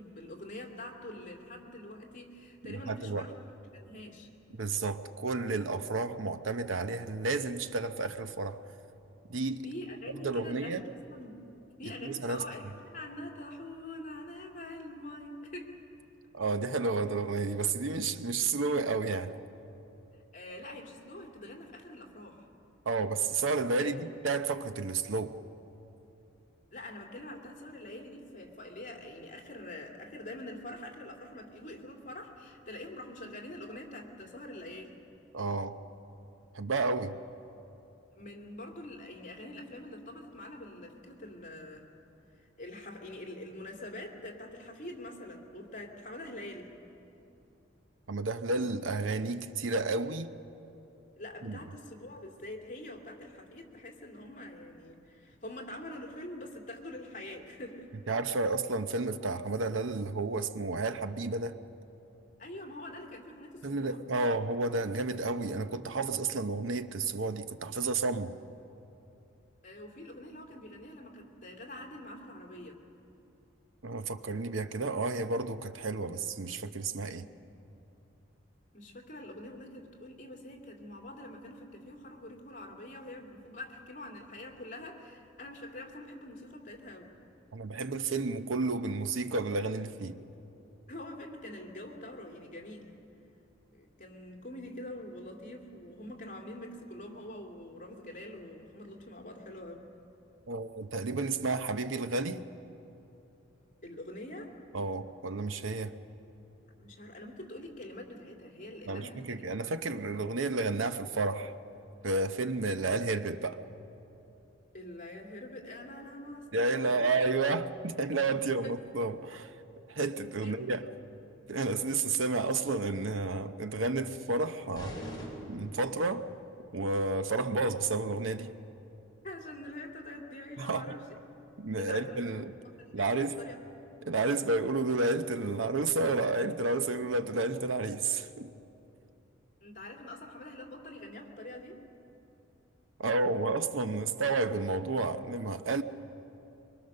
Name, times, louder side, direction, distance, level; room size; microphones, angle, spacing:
voice 1, 0.0-3.4 3.7-4.3 9.6-10.8 11.1-11.4 11.8-15.8 20.3-22.5 23.8-24.0 26.7-35.0 38.2-41.9 42.3-46.7 51.1-57.9 62.4-64.0 69.6-72.8 77.1-77.3 78.7-87.1 90.9-92.9 93.7-99.8 103.8-104.5 106.8-109.5 114.7-117.1 118.6-118.7 120.2-120.6 129.2-131.1 131.8-132.2 132.8-133.6 139.6-141.8, left 1 dB, 40° left, 2.6 m, -45 dB
voice 2, 2.7-3.3 4.5-8.6 9.3-9.6 10.2-10.8 11.8-12.4 16.3-19.3 22.9-25.4 35.3-35.8 36.5-37.2 48.1-50.3 51.4-51.6 58.1-61.6 63.6-68.3 73.8-77.3 87.5-90.2 100.5-102.4 104.7-105.9 108.9-111.5 112.0-113.6 116.5-119.5 119.9-120.9 121.5-125.0 125.4-126.3 126.7-128.5 130.6-131.0 131.6-132.5 132.9-133.4 134.0-138.5 143.0-145.8, right 3 dB, 85° right, 0.9 m, -31 dB
sound 1, 124.7-126.2, equal, 20° left, 5.3 m, -43 dB
24.0 x 23.5 x 6.7 m
head